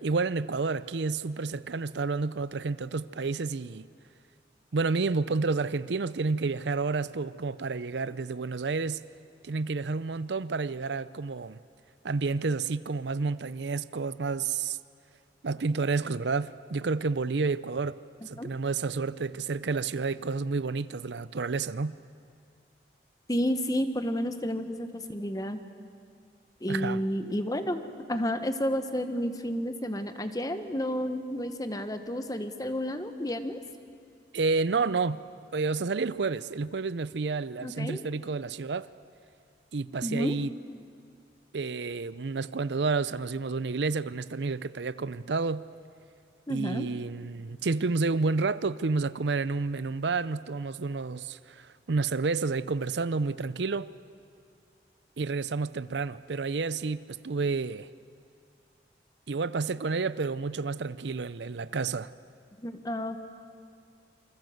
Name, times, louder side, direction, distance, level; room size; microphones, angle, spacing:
voice 1, 0.0-3.9 4.7-9.0 9.4-11.6 12.0-14.8 15.4-18.0 18.3-22.0 26.7-27.0 34.3-35.2 35.5-38.9 39.7-40.5 41.5-45.7 46.5-53.9 55.2-57.9 59.3-62.1, right 4 dB, 75° right, 0.6 m, -30 dB
voice 2, 23.3-25.6 26.6-27.8 28.1-33.6 37.6-38.0 40.0-40.4 46.5-46.9 62.6-63.2, equal, 20° left, 1.3 m, -31 dB
28.0 x 25.5 x 7.9 m
head